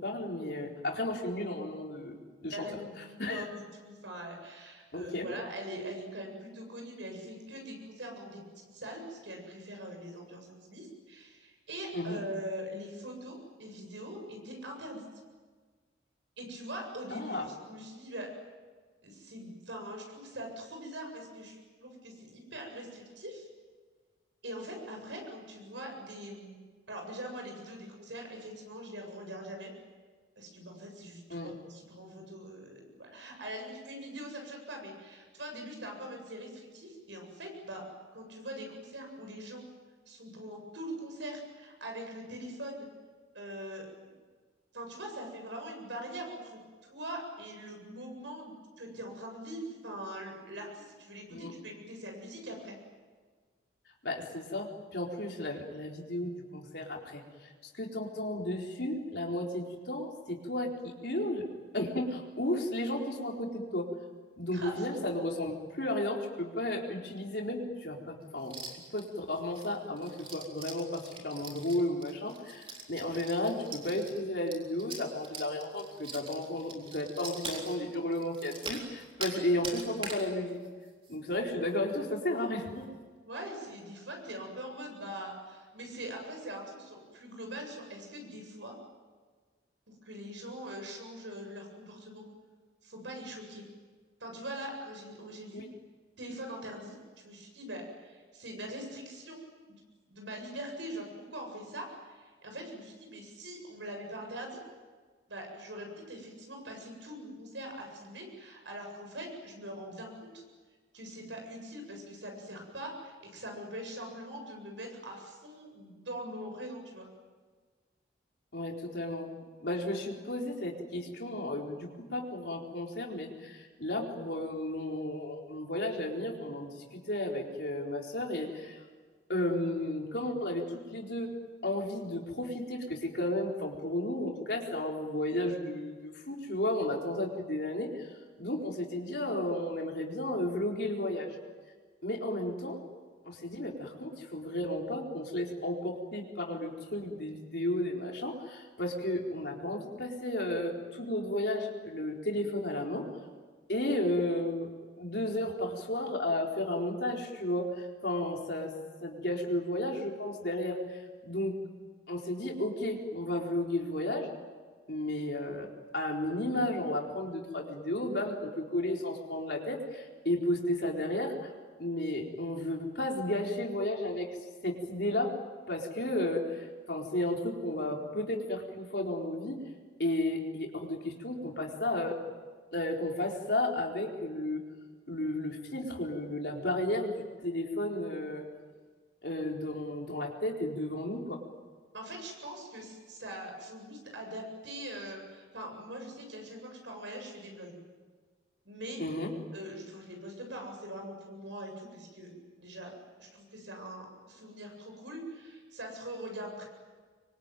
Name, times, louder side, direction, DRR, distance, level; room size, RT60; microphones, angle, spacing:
voice 1, 0.0-2.6 3.2-3.4 4.9-5.3 11.9-12.2 17.1-17.5 31.3-31.5 51.3-51.5 54.0-57.2 57.7-61.5 61.7-63.9 64.4-68.5 68.9-80.6 81.1-82.9 95.5-95.7 118.5-119.3 119.6-128.8 129.3-131.3 131.6-138.1 138.4-141.4 142.0-142.8 143.3-153.0 153.7-154.7 155.0-158.7 159.0-161.6 162.1-164.3 164.9-165.7 165.9-171.3 171.8-174.4 174.6-175.3 175.7-179.6 180.0-182.2 182.7-184.6 185.1-187.1 187.4-188.5 189.2-191.4 199.0-199.3, left 1 dB, 65° left, 0 dB, 4.4 m, -33 dB
voice 2, 2.5-15.0 16.4-18.3 19.0-23.5 24.4-29.7 30.4-37.8 38.1-39.6 40.1-42.9 43.3-43.9 44.7-52.8 64.5-64.9 83.3-88.7 90.0-92.3 92.8-93.6 94.2-95.6 96.2-99.8 100.1-104.6 105.3-110.4 110.9-117.1 191.9-197.8 198.6-199.0 199.5-202.3 202.6-202.9 203.2-206.7, right 1 dB, 85° right, 3 dB, 7.9 m, -43 dB
sound 1, 68.4-69.0 69.3-79.4 79.6-80.2 80.6-80.7 81.0-81.4 81.7-81.8 82.2-82.4, right 3 dB, 30° right, 3.9 m, -43 dB
26.0 x 24.0 x 9.3 m, 1.5 s
head